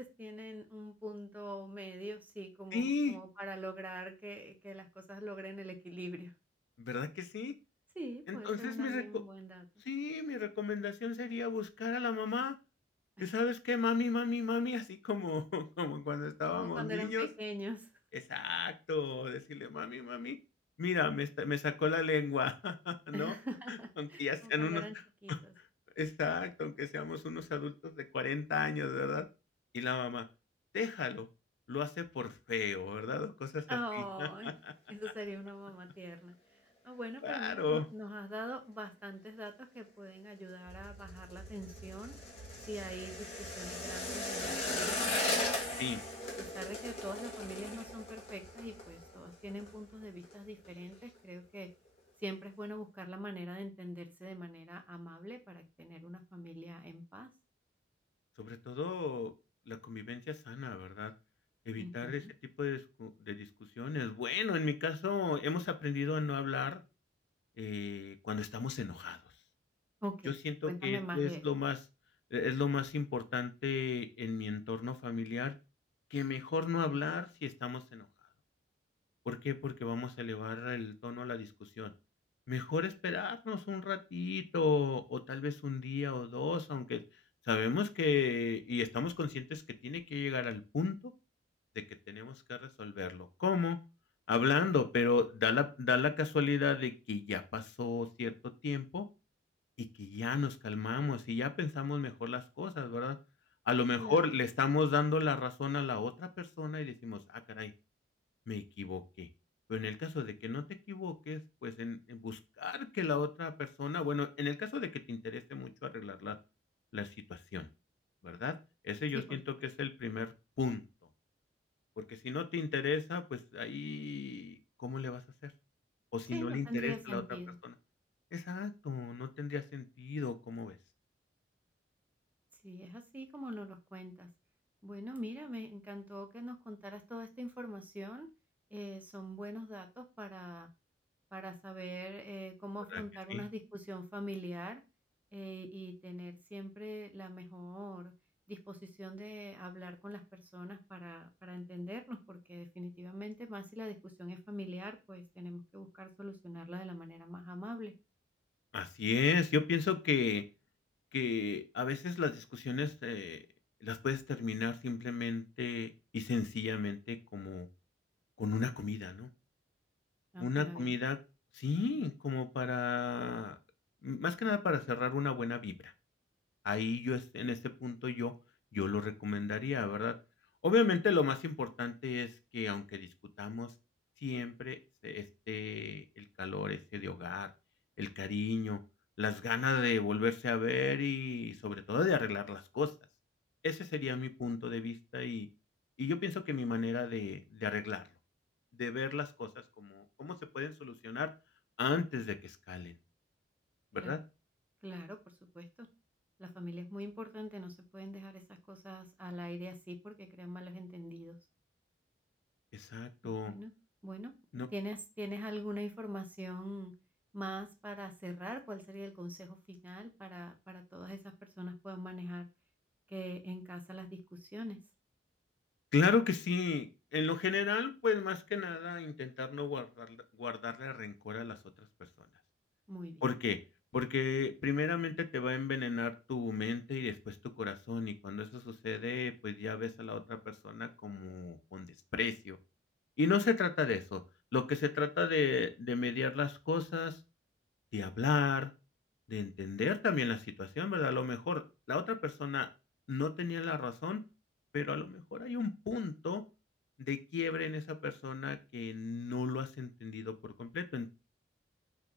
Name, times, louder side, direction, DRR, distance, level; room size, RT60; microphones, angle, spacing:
voice 1, 0.0-6.3 8.0-9.6 13.2-13.4 16.5-17.9 23.1-25.0 25.2-25.5 33.7-34.5 34.9-36.3 36.8-42.1 42.7-45.7 46.4-51.7 52.2-57.3 61.8-62.3 70.0-70.4 70.6-71.4 104.0-104.2 119.1-119.4 126.3-127.6 132.6-134.3 134.8-138.3 138.7-140.7 141.3-144.8 145.3-148.1 148.5-157.9 170.3-171.0 203.9-204.2 204.8-205.2 205.5-205.9 206.4-208.4 208.7-211.4 213.4-213.7 214.0-214.3 214.7-216.9 217.3-221.2 221.6-222.5 223.1-224.8 232.9-233.2, equal, 10° right, 5 dB, 0.4 m, -44 dB
voice 2, 2.7-3.2 6.8-7.6 8.3-9.2 9.9-12.6 13.2-17.3 18.3-20.4 20.8-23.3 23.7-24.9 25.3-25.4 26.0-29.3 29.7-30.3 30.7-31.3 31.7-33.6 33.9-34.7 37.2-37.9 45.8-46.0 58.4-59.3 59.7-61.1 61.7-62.2 62.6-63.5 63.8-66.8 67.6-69.2 70.3-71.8 72.3-75.5 76.1-78.1 79.3-81.5 81.8-81.9 82.5-87.0 87.5-91.1 92.1-93.8 94.3-98.3 98.6-99.1 99.8-103.2 103.7-107.7 108.5-109.3 109.7-116.4 116.9-117.7 118.2-118.6 118.8-119.4 119.8-120.9 122.0-125.5 126.1-127.2 127.6-127.7 128.3-130.7 142.9-143.0 143.3-143.4 158.7-160.4 161.1-163.4 163.8-167.7 168.4-169.3 170.4-171.2 171.6-173.6 174.0-175.9 176.6-178.3 178.7-180.1 180.6-183.1 183.4-183.7 184.2-184.8 185.0-187.5 188.0-188.8 189.2-192.9 193.6-195.5 196.0-198.0 198.8-199.5 199.8-201.3 201.8-203.0 203.9-204.2 212.7-213.5 214.5-214.7 225.9-231.6 233.2-233.6 233.9-240.4 240.6-242.6 243.2-244.2 244.5-247.2 247.9-248.7 249.3-251.6 251.9-252.7 253.1-254.2 254.7-256.4 257.0-261.1, left 5 dB, 70° left, 11 dB, 0.4 m, -34 dB
sound 1, 40.7-49.8 50.0-50.4 50.6-51.2 51.5-51.6, left 2 dB, 40° left, 0.8 m, -38 dB
sound 2, 40.7-52.0, right 2 dB, 80° right, 0.5 m, -55 dB
2.9 x 2.3 x 3.5 m, 0.28 s
head